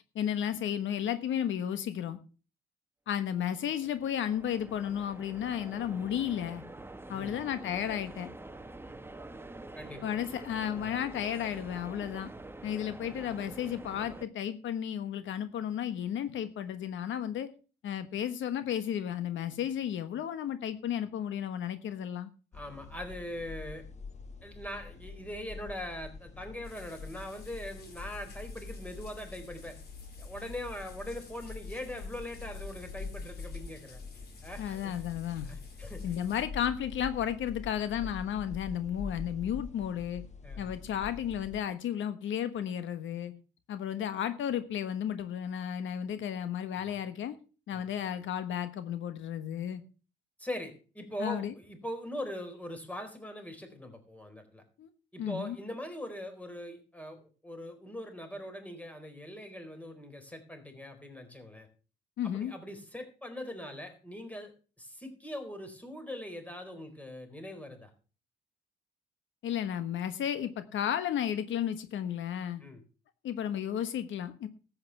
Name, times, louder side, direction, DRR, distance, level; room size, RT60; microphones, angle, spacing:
voice 1, 0.1-2.2 3.1-6.6 7.1-8.3 10.0-12.3 12.6-17.5 17.8-22.3 34.6-35.5 36.0-40.2 40.6-43.3 43.7-47.4 47.7-49.8 51.2-51.5 54.8-54.9 55.2-55.6 62.2-62.5 69.4-72.6 73.2-74.5, left 9 dB, 75° left, 11 dB, 1.3 m, -33 dB
sound 1, 3.4-14.2, right 2 dB, 10° right, 1.1 m, -46 dB
voice 2, 7.1-7.4 9.8-10.0 10.7-10.9 22.5-23.8 24.4-29.8 30.2-34.0 34.4-35.0 35.5-36.1 40.4-40.7 46.8-46.9 47.7-47.8 50.4-54.6 55.1-61.7 62.2-64.5 64.8-67.9 72.6-72.8, left 1 dB, 5° left, 6 dB, 4.2 m, -42 dB
sound 2, 22.5-41.6, left 4 dB, 35° left, 1.7 m, -45 dB
sound 3, 26.6-36.4, left 4 dB, 55° left, 4.5 m, -57 dB
13.5 x 8.7 x 5.7 m, 0.36 s
cardioid pair, 90°, 20 cm